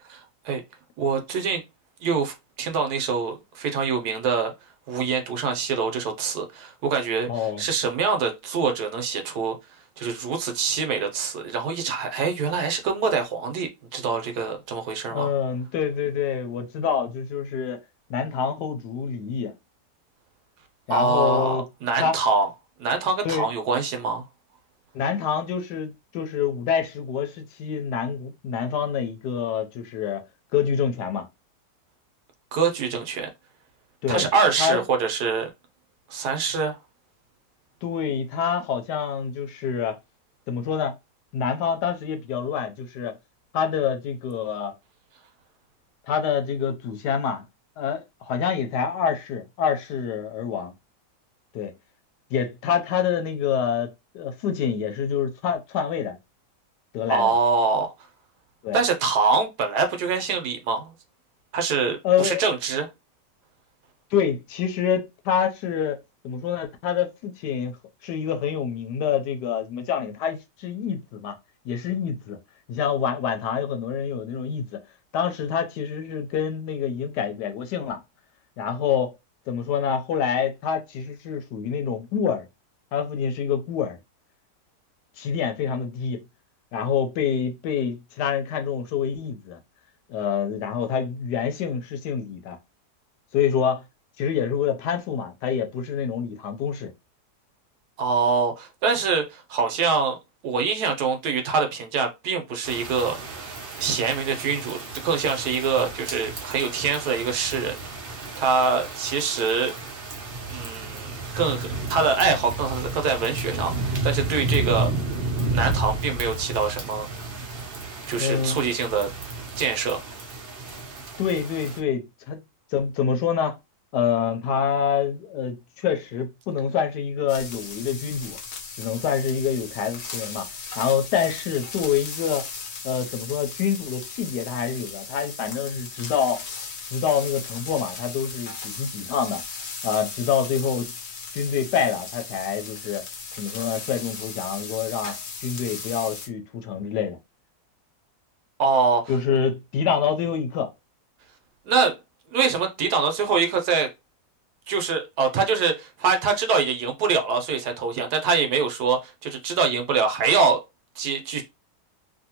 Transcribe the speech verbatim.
哎，我最近又听到那首非常有名的“无言独上西楼”这首词，我感觉哦，是什么样的作者能写出就是如此凄美的词？然后一查，哎，原来还是个末代皇帝，你知道这个这么回事儿吗？嗯，对对对，我知道，这就是南唐后主李毅，然哦，后他南唐，南唐跟唐有对关系吗？南唐就是就是五代十国时期南国南方的一个就是割据政权嘛，割据政权，它是对他二世或者是三世？对他好像就是怎么说呢？南方当时也比较乱，就是他的这个他的这个祖先嘛，呃，好像也才二世二世而亡。对，也他他的那个呃父亲也是就是篡篡位的得来的，哦，但对，是唐本来不就该姓李吗？他是不是呃正支？对，其实他是怎么说呢？他的父亲和是一个很有名的这个什么将领，他是义子嘛，也是义子。你像晚晚唐有很多人有那种义子，当时他其实是跟那个已经改改过姓了，然后怎么说呢？后来他其实是属于那种孤儿，他的父亲是一个孤儿，起点非常的低，然后被被其他人看中收为义子，呃，然后他原姓是姓李的。所以说其实也是为了攀附嘛，他也不是那种礼堂宗室。哦，但是好像我印象中对于他的评价并不是一个贤明的君主，更像是一个就是很有天赋的一个诗人。他其实嗯更他的爱好更更在文学上，但是对这个南唐并没有起到什么就是促嗯，进性的建设。对对对，他怎怎么说呢？呃，他呃确实不能算是一个有为的君主，只能算是一个有才的词人吧。然后，但是作为一个呃怎么说呢，君主的气节他还是有的。他反正是直到直到那个城破嘛，他都是几提几唱的啊、直到最后军队败了，他才就是怎么说呢，率众投降，说让军队不要去屠城之类的。哦，就是抵挡到最后一刻。那为什么抵挡到最后一刻在就是哦，他就是他他知道已经赢不了了，所以才投降，但他也没有说就是知道赢不了还要继续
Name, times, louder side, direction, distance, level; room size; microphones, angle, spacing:
voice 1, 0.1-0.6 1.0-1.6 2.0-4.5 4.9-9.6 10.0-15.3 20.9-22.5 22.8-24.3 32.5-33.3 34.1-35.5 36.1-36.8 57.1-57.9 58.7-60.9 61.5-62.9 98.0-100.2 100.4-107.7 108.4-109.7 110.5-115.2 115.5-117.1 118.1-119.1 119.6-120.0 148.6-149.1 151.7-151.9 152.3-153.9 154.7-160.6 161.0-161.4, right 5 dB, 75° right, 1.2 m, -24 dB
voice 2, 7.3-7.6 15.1-17.8 18.1-19.5 20.9-21.6 22.0-22.2 23.2-23.5 24.9-30.2 30.5-31.3 34.0-34.3 34.6-34.8 37.8-40.0 40.5-40.9 41.3-43.2 43.5-44.7 46.1-47.4 47.8-50.7 51.5-51.7 52.3-56.2 56.9-57.3 58.6-58.8 62.0-62.4 64.1-66.0 66.2-67.8 68.0-71.4 71.6-72.4 72.7-74.8 75.1-78.0 78.6-79.1 79.5-82.5 82.9-84.0 85.2-86.2 86.7-89.6 90.1-92.6 93.3-93.8 94.2-96.9 118.2-118.6 121.2-122.4 122.7-123.6 123.9-128.4 128.8-130.5 130.8-132.5 132.8-136.4 136.9-139.4 139.8-140.9 141.3-143.0 143.4-147.2 149.1-150.7, left 7 dB, 75° left, 1.2 m, -26 dB
sound 1, 102.6-121.8, right 2 dB, 55° right, 0.6 m, -32 dB
sound 2, 127.3-146.3, left 5 dB, 55° left, 0.8 m, -37 dB
2.7 x 2.7 x 2.8 m
omnidirectional pair, 1.8 m